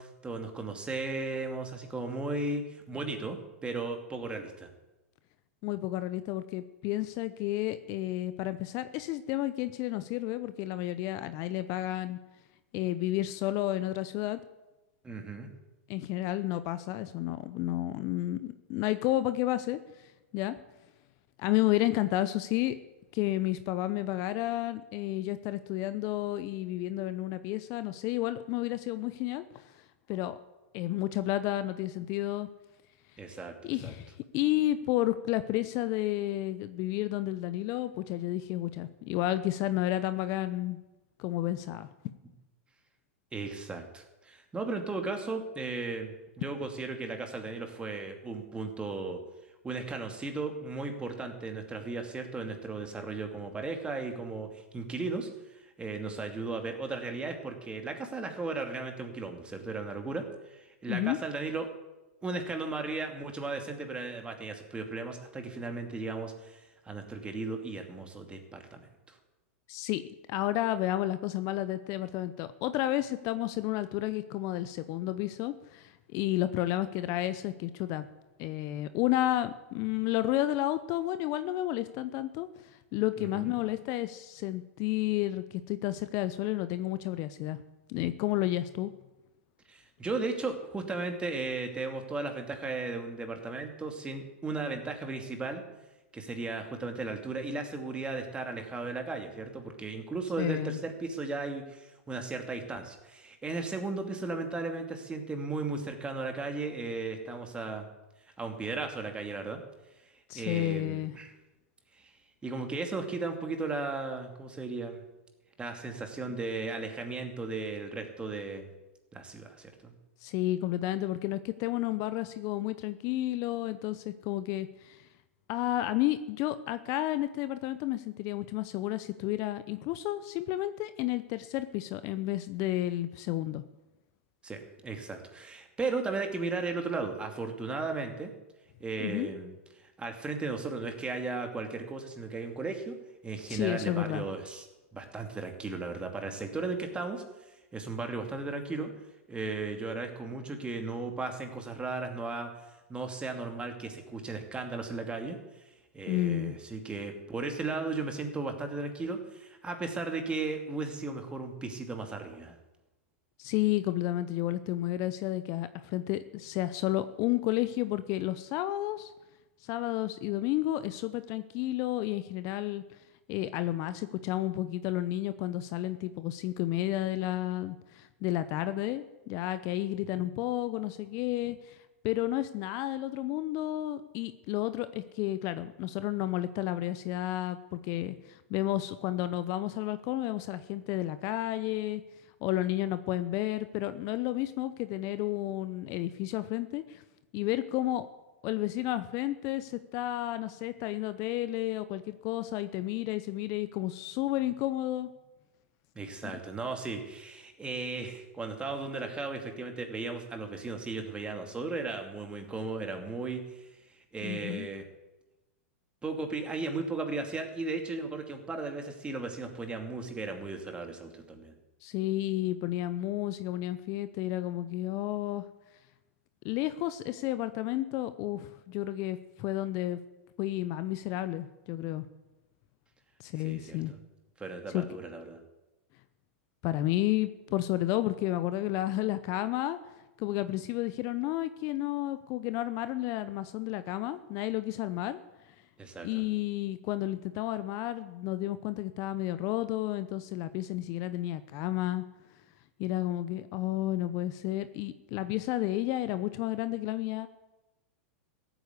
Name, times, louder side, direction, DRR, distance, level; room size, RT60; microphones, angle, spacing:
voice 1, 0.0-4.7 15.0-15.5 33.2-33.6 33.8-33.9 43.3-49.2 49.6-61.7 62.2-69.2 83.2-83.5 89.7-95.8 96.1-107.9 108.4-109.6 110.3-111.3 111.9-112.1 112.4-115.0 115.6-118.7 119.1-119.9 134.4-138.3 138.8-143.0 143.2-144.7 144.9-147.2 147.7-148.9 149.3-152.5 152.9-155.4 155.9-162.5 180.1-180.2 206.0-213.7 214.1-214.8 216.0-221.5 233.4-233.8 234.4-235.4 245.8-246.2, right 3 dB, 15° right, 5 dB, 2.6 m, -36 dB
voice 2, 5.6-12.2 12.7-14.4 15.9-19.8 20.3-20.6 21.4-22.8 23.1-29.8 30.1-30.4 30.7-32.5 33.6-40.8 41.2-41.9 60.9-61.2 69.7-70.0 70.3-78.1 78.4-87.6 87.9-88.9 100.4-100.8 110.3-111.1 120.2-125.1 125.5-133.6 139.0-139.3 143.5-144.3 156.1-156.5 163.4-169.1 169.6-172.8 173.3-181.8 182.0-192.0 192.4-197.0 197.3-198.1 198.4-205.1 214.2-214.7 221.8-225.4 226.4-230.0 230.4-232.1 233.2-233.9 234.7-234.8 236.6-239.8 240.2-245.2 246.0-252.0 252.8-257.3, left 15 dB, 45° left, 13 dB, 0.8 m, -31 dB
15.5 x 9.1 x 8.3 m, 1.1 s
hypercardioid pair, 110°, 7 cm